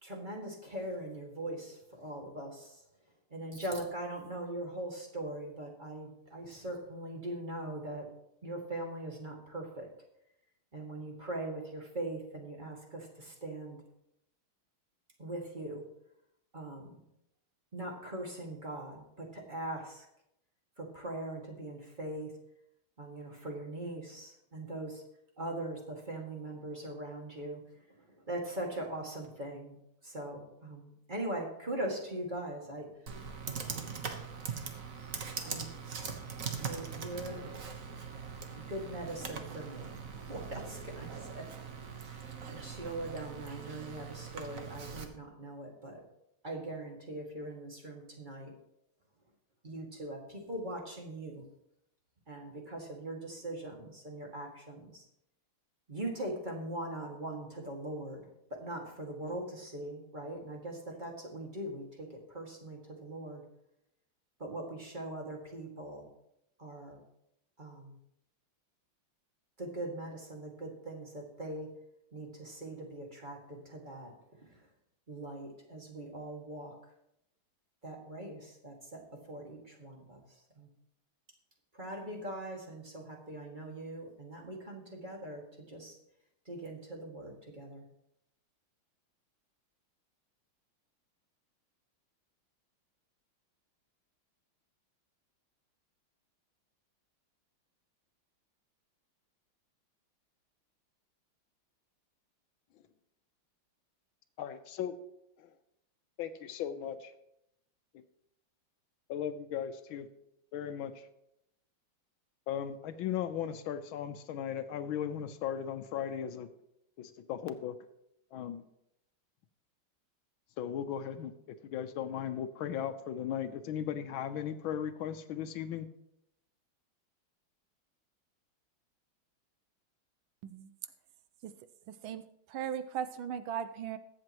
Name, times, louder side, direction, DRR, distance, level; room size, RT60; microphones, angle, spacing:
voice 1, 0.0-2.8 3.3-8.1 8.4-9.9 10.7-13.8 15.2-15.8 16.5-17.0 17.7-20.1 20.8-22.3 23.0-25.0 25.4-27.6 28.3-33.2 33.6-34.1 35.4-35.7 36.6-37.5 38.5-39.9 40.3-41.5 42.0-46.0 46.4-48.5 49.6-51.4 52.3-55.0 55.9-63.4 64.4-66.1 66.6-67.0 67.6-68.0 69.6-71.7 72.1-74.6 75.1-76.8 77.8-80.2 80.6-80.7 81.7-85.9 86.5-87.8, right 1 dB, 25° right, -1 dB, 2.0 m, -41 dB
Computer keyboard, 33.1-45.0, right 6 dB, 45° right, 1.3 m, -41 dB
voice 2, 104.4-105.0 105.4-105.5 106.2-107.1 107.9-108.0 109.1-110.1 110.5-110.9 112.5-116.5 117.0-117.8 118.3-118.6 120.6-121.3 121.6-125.9, left 9 dB, 75° left, 10 dB, 1.5 m, -37 dB
voice 3, 132.0-134.0, right 9 dB, 80° right, 11 dB, 1.4 m, -38 dB
22.0 x 7.5 x 3.0 m, 0.81 s
omnidirectional pair, 2.3 m